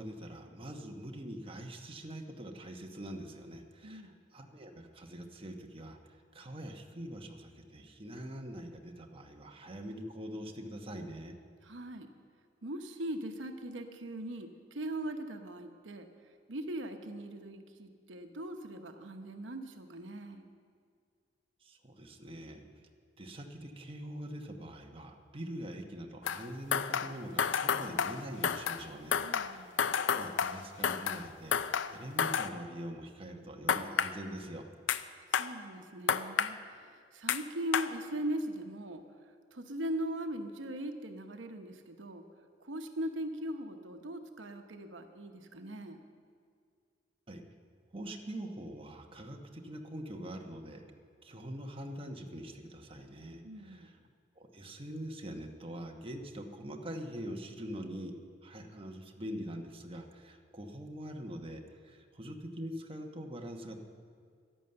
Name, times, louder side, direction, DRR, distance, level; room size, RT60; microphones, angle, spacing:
voice 1, 0.0-11.4 21.6-22.6 23.2-29.7 29.9-34.7 47.3-47.4 47.9-50.8 51.2-54.0 54.3-58.2 58.4-63.8, right 1 dB, 30° right, 3 dB, 1.0 m, -44 dB
voice 2, 3.8-4.1 11.6-12.1 12.6-16.1 16.5-20.5 29.2-29.8 35.1-39.0 39.5-42.2 42.6-46.0 53.4-53.9, right 1 dB, 85° right, 6 dB, 1.0 m, -40 dB
sound 1, 26.2-26.5 26.7-28.9 29.1-31.3 31.5-32.5 33.7-34.1 34.9-35.0 35.3-35.5 36.1-36.5 37.3-37.4 37.7-37.9, left 7 dB, 80° left, 0.5 m, -30 dB
11.0 x 11.0 x 7.8 m, 2.1 s
head